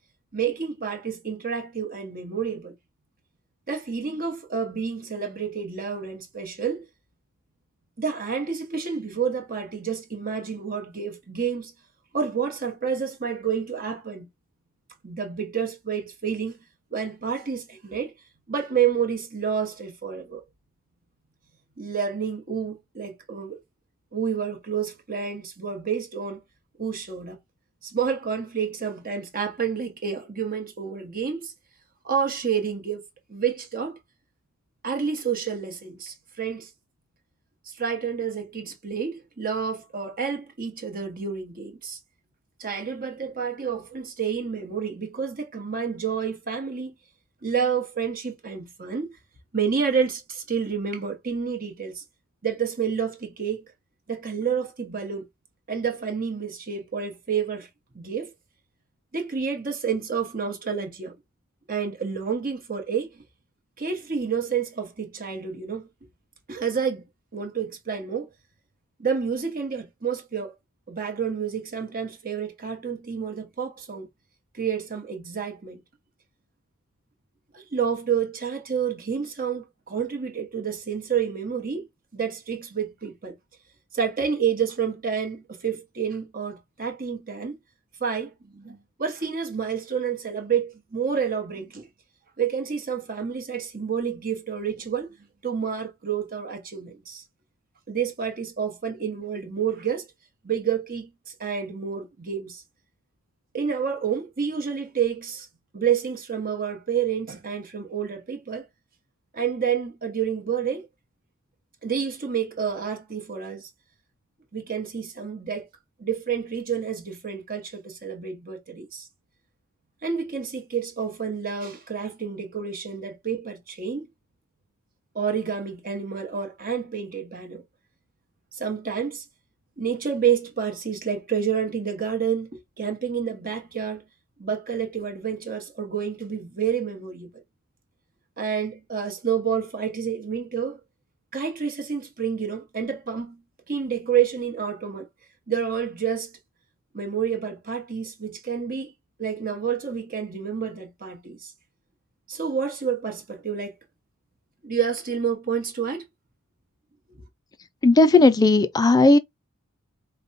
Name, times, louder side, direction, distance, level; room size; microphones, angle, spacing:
voice 1, 0.3-2.7 3.7-6.8 8.0-11.7 12.1-14.3 15.0-16.5 16.9-18.1 18.5-20.4 21.8-23.6 24.1-26.4 26.8-27.4 27.8-31.5 32.0-34.0 34.8-36.7 37.7-42.0 42.6-47.0 47.4-49.1 49.5-52.0 52.4-53.7 54.1-55.3 55.7-57.7 57.9-58.3 59.1-61.1 61.7-63.1 63.8-65.9 66.5-67.0 67.3-68.3 69.0-70.5 70.9-74.1 74.5-75.8 77.5-81.8 82.1-83.4 83.9-87.6 88.0-91.9 92.4-95.1 95.4-97.2 97.9-100.1 100.4-102.6 103.5-105.5 105.7-108.7 109.3-110.9 111.8-113.7 114.5-115.7 116.0-119.1 120.0-124.1 125.1-127.6 128.5-129.2 129.8-134.0 134.4-137.4 138.4-140.8 141.3-143.4 143.7-145.1 145.5-146.3 146.9-148.9 149.2-151.5 152.3-153.7 154.6-156.0, right 7 dB, 40° right, 1.0 m, -29 dB
voice 2, 157.8-159.2, left 2 dB, 15° left, 0.3 m, -16 dB
5.0 x 2.2 x 2.6 m
head